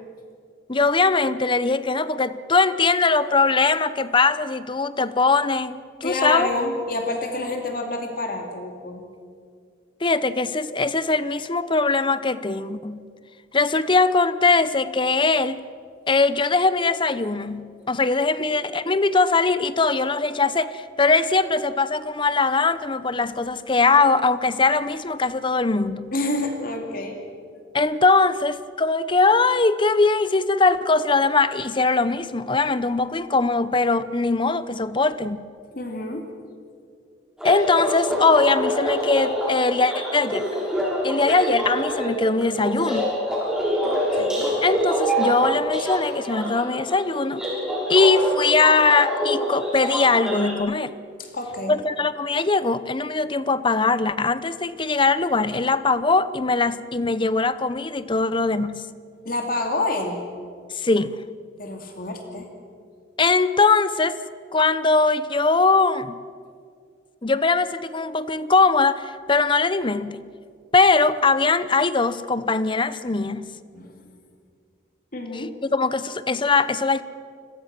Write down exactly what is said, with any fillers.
Yo obviamente le dije que no, porque tú entiendes los problemas que pasan si tú te pones, tú sabes. Claro, y aparte que la gente va a hablar disparate después. Fíjate que ese es, ese es el mismo problema que tengo. Resulta y acontece que él, eh, yo dejé mi desayuno. O sea, yo dejé mi, de- él me invitó a salir y todo, yo lo rechacé, pero él siempre se pasa como halagándome por las cosas que hago, aunque sea lo mismo que hace todo el mundo. Ok. Entonces, como de que, ay, qué bien hiciste tal cosa y los demás hicieron lo mismo. Obviamente un poco incómodo, pero ni modo que soporten. Ujú. Entonces, hoy a mí se me quedó, el día de ayer, el día de ayer a mí se me quedó mi desayuno. Ok. Entonces yo le mencioné que se me quedó mi desayuno y fui a, y co- pedí algo de comer. Ok. Pues cuando la comida llegó, él no me dio tiempo a pagarla. Antes de que llegara al lugar, él la pagó y me, las, y me llevó la comida y todo lo demás. ¿La pagó él? Sí. Pero fuerte. Entonces, cuando yo, yo primero me sentí como un poco incómoda, pero no le di mente. Pero habían, hay dos compañeras mías Ujú. y como que eso, eso la, eso la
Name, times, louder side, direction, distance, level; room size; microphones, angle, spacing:
voice 1, 0.7-6.5 10.0-13.0 13.5-15.6 16.1-26.1 27.7-35.4 37.4-40.4 41.0-43.1 44.1-44.2 44.6-47.4 47.9-50.9 51.7-58.8 60.7-61.2 63.2-64.2 64.5-66.2 67.2-70.2 70.7-73.5 75.3-77.0, left 3 dB, 25° left, 0.7 m, -21 dB
voice 2, 6.0-9.0 26.1-27.2 35.7-36.3 43.8-44.6 51.2-51.7 59.2-60.2 61.6-62.5 73.7-74.1 75.1-75.5, left 2 dB, 50° left, 2.6 m, -28 dB
sound 1, 37.4-50.5, equal, 5° right, 6.6 m, -26 dB
29.0 x 22.0 x 6.1 m
head